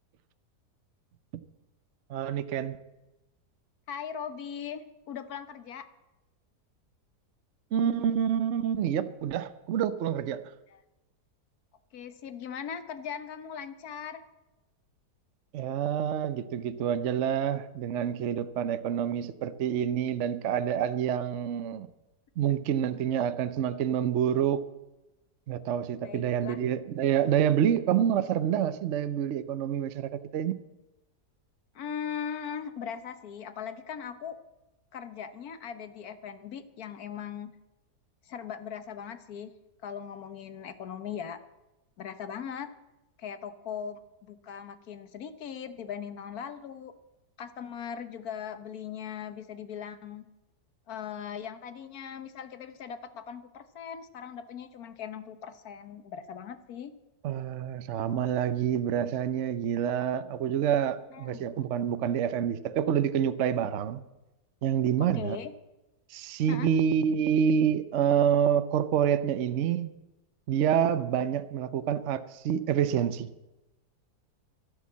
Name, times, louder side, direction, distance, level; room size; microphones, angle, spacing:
voice 1, 2.1-2.8 7.7-10.4 15.5-21.9 22.4-24.7 25.5-30.5 57.2-64.0 64.6-65.4 66.1-69.9 70.5-73.3, right 9 dB, 60° right, 0.9 m, -27 dB
voice 2, 3.9-5.9 10.7-10.8 11.9-14.2 26.0-26.6 31.7-34.4 34.9-37.5 38.3-39.5 39.8-41.4 42.0-42.7 43.2-44.0 44.3-46.9 47.4-50.3 50.9-56.9 61.1-61.4 65.0-65.5 66.5-66.7, left 8 dB, 65° left, 1.4 m, -39 dB
12.5 x 11.5 x 7.3 m
omnidirectional pair, 1.7 m